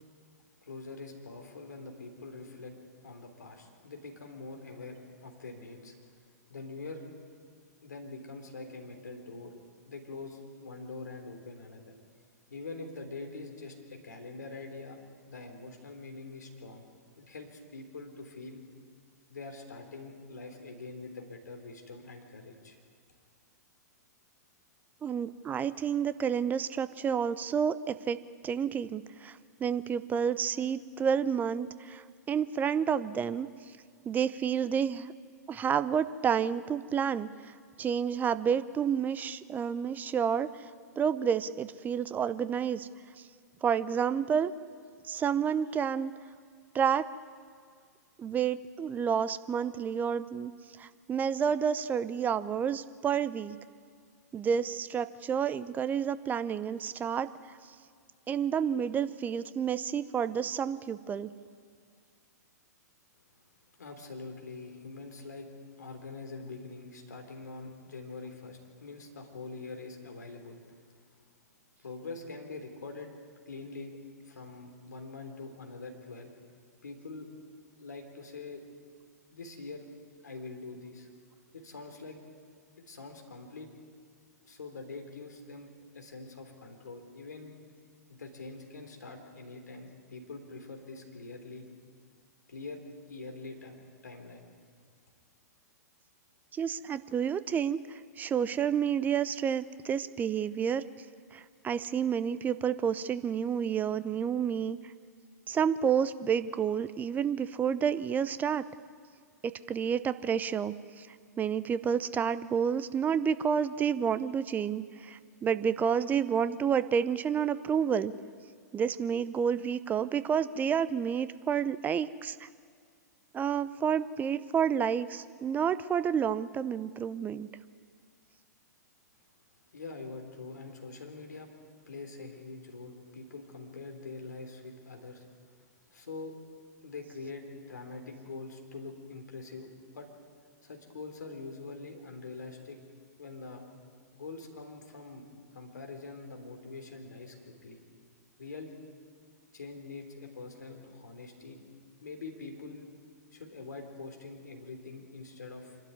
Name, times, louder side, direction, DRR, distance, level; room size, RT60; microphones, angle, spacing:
voice 1, 0.6-2.7 3.0-6.0 6.5-7.1 7.8-9.6 9.9-11.9 12.5-15.0 15.3-16.9 17.2-18.6 19.3-22.8 63.8-65.5 65.8-70.6 71.8-73.1 73.5-74.0 74.3-76.3 76.8-77.3 77.8-78.6 79.3-79.9 80.2-81.1 81.5-82.2 82.8-83.7 84.4-87.5 88.1-91.7 92.5-92.8 93.1-93.8 94.0-94.5 129.7-131.5 131.9-135.2 135.9-136.3 136.8-140.1 140.6-142.8 143.2-143.7 144.1-147.8 148.4-148.7 149.5-151.6 152.0-152.9 153.3-155.8, left 3 dB, 80° left, 3 dB, 3.6 m, -44 dB
voice 2, 25.0-33.5 34.0-35.1 35.5-40.5 41.0-42.9 43.6-44.5 45.1-46.1 46.7-47.1 48.2-50.5 50.8-53.6 54.3-57.3 58.3-61.3 96.5-100.9 101.3-104.8 105.5-108.6 109.4-111.1 111.4-118.1 118.7-122.5 123.3-127.5, right 7 dB, 20° right, 14 dB, 0.7 m, -30 dB
26.0 x 12.5 x 9.5 m, 2.1 s
hypercardioid pair, 115°, 9 cm